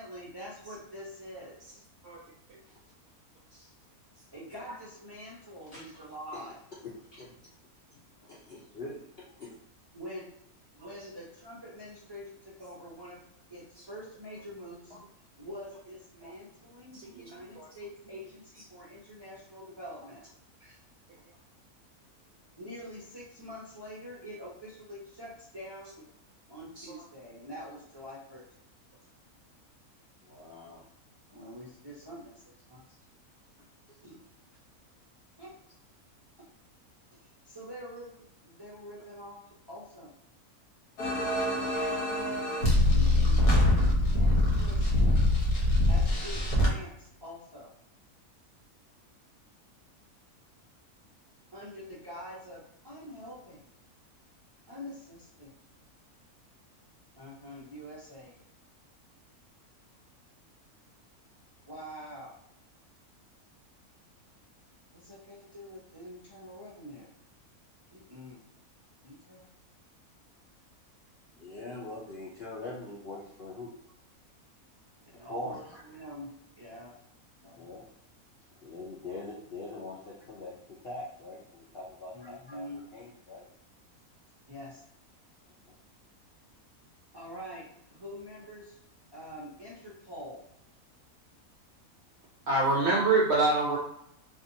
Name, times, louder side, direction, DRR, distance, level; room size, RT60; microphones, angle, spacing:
voice 1, 0.0-1.6 4.3-6.6 9.9-10.3 10.7-13.2 13.5-14.9 15.4-20.2 22.6-26.0 26.5-28.4 31.3-32.3 32.7-32.8 34.0-34.2 35.4-35.5 36.4-36.5 37.5-39.4 39.7-40.1 42.9-43.6 44.1-45.3 45.9-47.7 51.5-53.6 54.7-55.5 57.2-58.4 61.7-62.3 64.9-67.1 67.9-68.4 69.0-69.5 75.0-76.3 76.6-76.9 77.4-77.7 82.1-82.8 84.5-84.8 87.1-87.6 87.9-88.8 89.1-90.4, equal, 30° right, -8 dB, 0.4 m, -45 dB
voice 2, 6.3-7.4 7.9-8.0 8.3-9.0 9.4-9.5 30.2-30.8 71.4-73.7 75.3-75.8 77.6-77.9 78.6-82.6 82.9-83.5 85.6-85.8, left 2 dB, 60° left, -5 dB, 0.6 m, -42 dB
voice 3, 16.9-17.7 26.8-26.9 92.5-93.8, right 3 dB, 65° right, -3 dB, 0.7 m, -26 dB
sound 1, 41.0-46.7, left 1 dB, 80° left, 1.2 m, -24 dB
2.7 x 2.5 x 2.6 m, 0.74 s
omnidirectional pair, 1.6 m